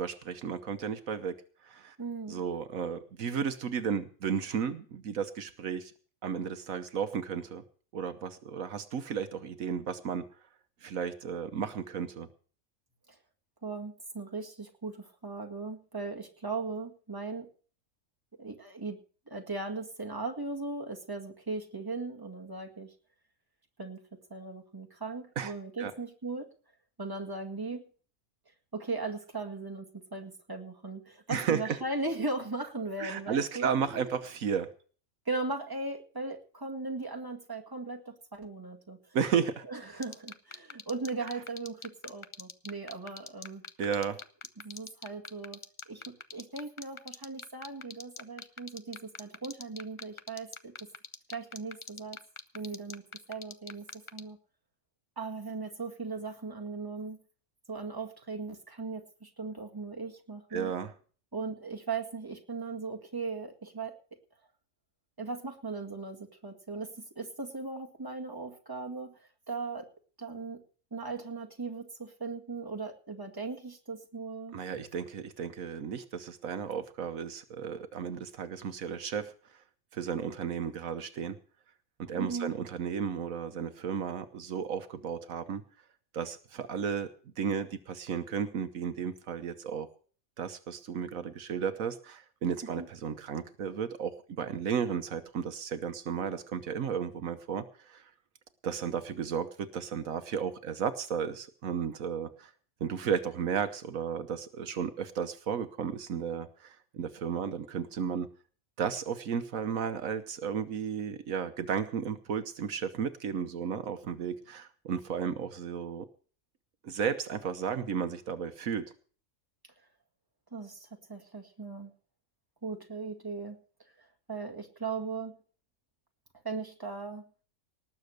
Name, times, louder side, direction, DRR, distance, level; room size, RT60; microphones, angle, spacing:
voice 1, 0.0-1.3 1.6-2.0 2.3-5.9 6.2-7.6 7.9-10.2 10.8-12.3 25.4-25.5 25.8-25.9 31.3-31.8 33.0-34.7 39.1-39.7 41.2-41.3 43.8-44.2 60.5-60.9 74.5-79.6 79.9-81.4 82.0-85.6 86.1-87.1 87.4-89.9 90.4-98.1 98.6-102.5 102.8-108.3 108.8-116.0 116.8-118.8, right 7 dB, 75° right, 10 dB, 1.4 m, -34 dB
voice 2, 2.0-2.4 13.6-17.5 18.4-19.0 19.3-22.9 23.8-24.0 24.3-26.5 27.0-27.9 28.7-34.1 35.3-39.2 39.7-43.6 44.6-45.6 45.9-50.7 51.3-52.2 52.5-53.0 53.3-53.9 54.1-54.4 55.2-57.2 57.7-60.7 61.3-64.0 65.2-69.2 69.5-69.9 70.2-70.6 70.9-74.8 82.1-82.5 92.8-92.9 120.5-121.9 122.6-123.6 124.0-125.4 126.4-127.3, right 3 dB, 15° right, 2 dB, 2.0 m, -38 dB
sound 1, 40.0-54.2, left 4 dB, 30° left, 0.6 m, -42 dB
19.0 x 7.2 x 6.5 m, 0.42 s
omnidirectional pair, 1.4 m